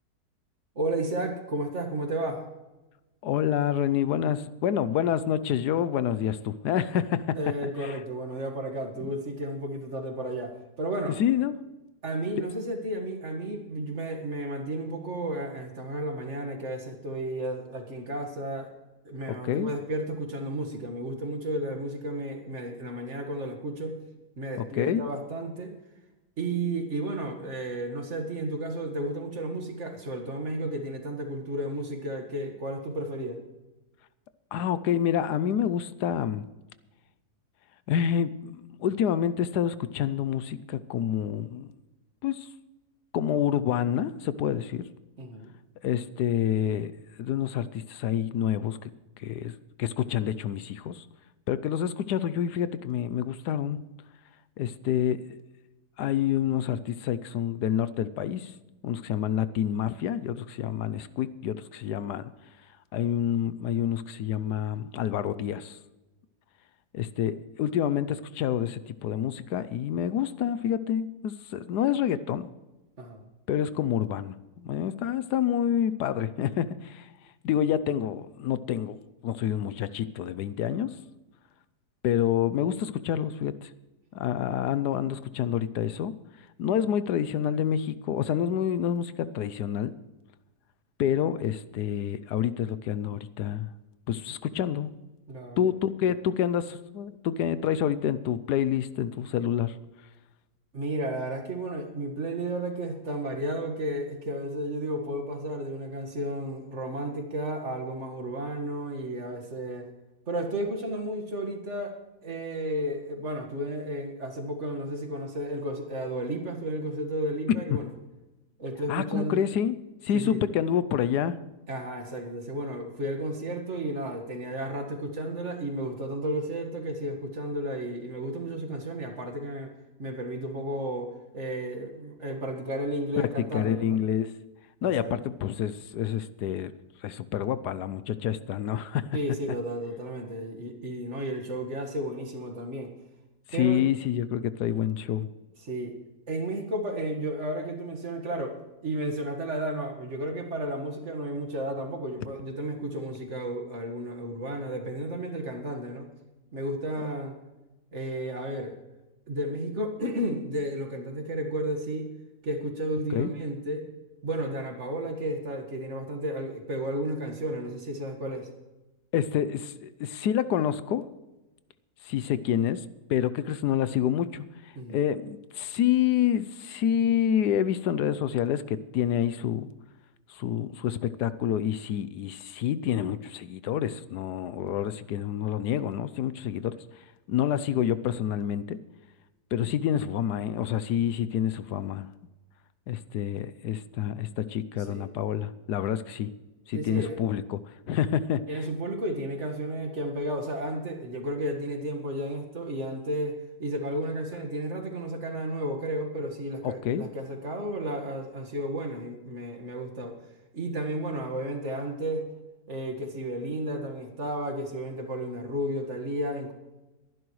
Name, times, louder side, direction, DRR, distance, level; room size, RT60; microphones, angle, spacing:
voice 1, 0.8-2.5 7.4-11.2 12.0-18.7 19.0-24.0 24.4-25.7 26.4-33.4 45.2-45.5 73.0-73.3 95.3-95.7 100.7-109.9 110.3-112.0 112.2-117.9 118.6-119.4 120.1-120.4 121.7-129.7 130.0-134.0 134.8-135.1 139.1-142.9 143.5-143.8 145.6-146.0 146.3-156.1 156.5-157.3 157.9-158.8 159.3-162.1 162.4-163.9 164.2-168.5 174.8-175.0 194.9-195.1 196.7-197.2 198.5-210.2 210.5-212.3 212.7-216.5, right 1 dB, 45° right, 4 dB, 2.0 m, -33 dB
voice 2, 3.2-7.4 7.6-8.0 11.2-11.5 19.4-19.7 24.8-25.0 34.5-36.4 37.9-38.5 38.8-41.7 42.2-42.5 43.1-44.8 45.8-46.9 47.2-48.9 49.2-49.5 49.8-51.0 51.5-53.9 54.6-55.2 56.0-58.5 58.8-62.2 62.9-65.8 66.9-72.5 73.5-77.1 77.4-79.0 79.2-81.0 82.0-83.7 84.1-86.1 86.6-89.9 91.0-93.7 94.1-94.9 95.6-99.7 117.7-117.9 118.9-119.8 120.0-121.4 133.2-134.3 134.8-136.7 137.0-139.2 143.5-145.3 163.1-163.3 169.1-171.1 172.0-179.7 180.3-186.8 187.3-188.8 189.5-192.1 192.9-196.3 196.7-197.6 197.9-198.4 206.6-207.0, left 10 dB, 80° left, 15 dB, 1.2 m, -28 dB
22.5 x 11.0 x 3.2 m, 1.1 s
omnidirectional pair, 1.7 m